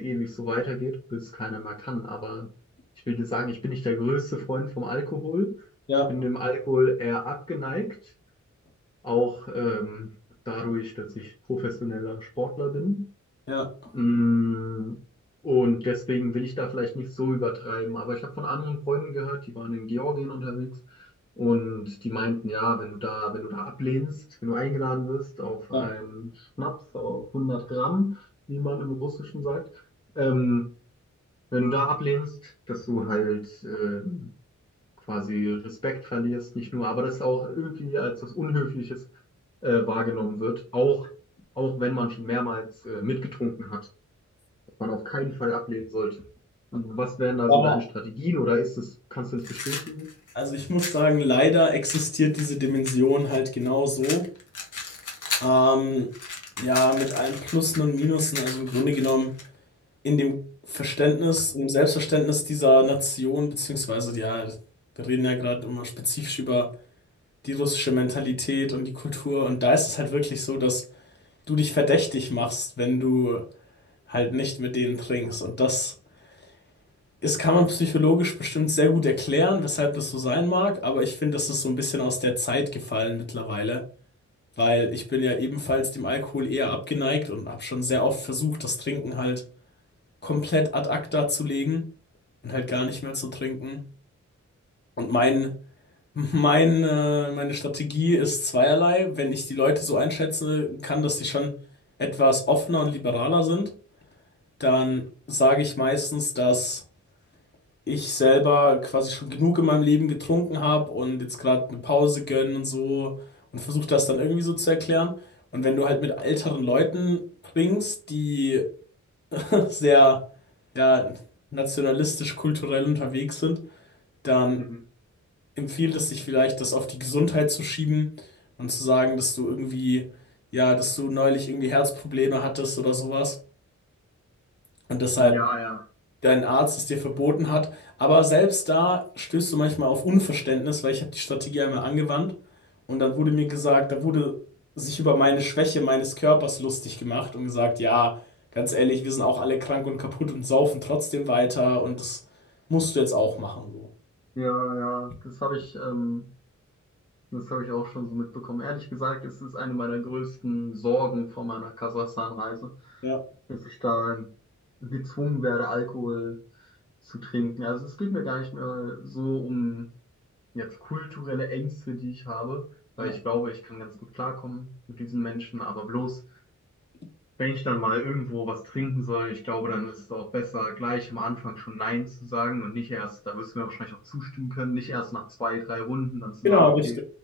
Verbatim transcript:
ewig so weitergeht, bis keiner mehr kann. Aber ich will dir sagen, ich bin nicht der größte Freund vom Alkohol. Ja. Ich bin dem Alkohol eher abgeneigt. Auch ähm, dadurch, dass ich professioneller Sportler bin. Ja. Und deswegen will ich da vielleicht nicht so übertreiben. Aber ich habe von anderen Freunden gehört, die waren in Georgien unterwegs. Und die meinten, ja, wenn du da, wenn du da ablehnst, wenn du eingeladen wirst auf ja. einen Schnaps, auf hundert Gramm, wie man im Russischen sagt, ähm, wenn du da ablehnst, dass du halt äh, quasi Respekt verlierst, nicht nur, aber das auch irgendwie als was Unhöfliches äh, wahrgenommen wird, auch, auch wenn man schon mehrmals äh, mitgetrunken hat, dass man auf keinen Fall ablehnen sollte. Und was wären da so deine Strategien oder ist es, kannst du das bestätigen? Also ich muss sagen, leider existiert diese Dimension halt genauso. Ähm, ja, mit allen Plussen und Minusen, also im Grunde genommen in dem Verständnis, im Selbstverständnis dieser Nation, beziehungsweise, ja, wir reden ja gerade immer spezifisch über die russische Mentalität und die Kultur und da ist es halt wirklich so, dass du dich verdächtig machst, wenn du halt nicht mit denen trinkst und das ist, kann man psychologisch bestimmt sehr gut erklären, weshalb das so sein mag, aber ich finde, das ist so ein bisschen aus der Zeit gefallen mittlerweile, weil ich bin ja ebenfalls dem Alkohol eher abgeneigt und habe schon sehr oft versucht, das Trinken halt komplett ad acta zu legen und halt gar nicht mehr zu trinken. Und mein, mein, äh, meine Strategie ist zweierlei. Wenn ich die Leute so einschätzen kann, dass sie schon etwas offener und liberaler sind, dann sage ich meistens, dass ich selber quasi schon genug in meinem Leben getrunken habe und jetzt gerade eine Pause gönnen und so und versuche das dann irgendwie so zu erklären. Und wenn du halt mit älteren Leuten trinkst, die sehr ja, nationalistisch-kulturell unterwegs sind, dann mhm. empfiehlt es sich vielleicht, das auf die Gesundheit zu schieben und zu sagen, dass du irgendwie, ja, dass du neulich irgendwie Herzprobleme hattest oder sowas. Und deshalb ja, ja. dein Arzt es dir verboten hat. Aber selbst da stößt du manchmal auf Unverständnis, weil ich habe die Strategie einmal angewandt und dann wurde mir gesagt, da wurde sich über meine Schwäche meines Körpers lustig gemacht und gesagt, ja, ganz ehrlich, wir sind auch alle krank und kaputt und saufen trotzdem weiter und das musst du jetzt auch machen. So. Ja, ja, das habe ich, ähm, das habe ich auch schon so mitbekommen. Ehrlich gesagt, es ist eine meiner größten Sorgen von meiner Kasachstan-Reise, ja. dass ich da gezwungen werde, Alkohol zu trinken. Also es geht mir gar nicht mehr so um jetzt kulturelle Ängste, die ich habe, weil ich glaube, ich kann ganz gut klarkommen mit diesen Menschen, aber bloß wenn ich dann mal irgendwo was trinken soll, ich glaube, dann ist es auch besser, gleich am Anfang schon Nein zu sagen und nicht erst, da wirst du mir wahrscheinlich auch zustimmen können, nicht erst nach zwei, drei Runden. Dann genau, richtig.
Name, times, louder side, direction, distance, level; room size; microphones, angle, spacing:
voice 1, 0.0-2.5 3.1-5.6 6.1-8.1 9.0-10.1 10.5-13.1 13.9-15.0 15.4-21.1 21.4-29.6 30.2-30.7 31.5-34.3 35.1-39.0 39.6-41.1 41.6-43.8 44.8-46.2 46.7-50.1 124.7-124.8 135.1-135.9 154.4-156.3 157.3-163.1 163.5-164.3 164.8-166.7 167.0-169.9 170.5-172.7 173.0-176.2 177.4-187.0, left 1 dB, 15° left, 0.6 m, -29 dB
voice 2, 47.5-47.8 50.3-54.2 55.4-56.1 56.6-59.3 60.0-60.4 60.7-64.5 65.0-66.7 67.4-70.8 71.5-73.4 74.1-75.9 77.2-83.8 84.6-89.4 90.2-91.8 92.4-93.8 95.0-95.5 96.1-101.6 102.0-103.7 104.6-106.8 107.9-113.1 113.5-115.1 115.5-117.2 117.5-118.7 119.3-120.2 120.7-121.2 121.5-123.6 124.2-124.6 125.6-128.3 128.6-130.1 130.5-133.4 134.9-135.4 136.2-142.3 142.9-144.4 144.8-148.2 148.5-152.2 152.7-153.9 163.0-163.2 173.0-173.1 186.4-187.0, left 2 dB, 35° left, 1.2 m, -23 dB
sound 1, 49.4-51.0 51.9-53.7 54.0-55.6 55.9-59.5, left 4 dB, 80° left, 1.1 m, -34 dB
3.8 x 2.9 x 3.7 m
wide cardioid pair, 110°, 30 cm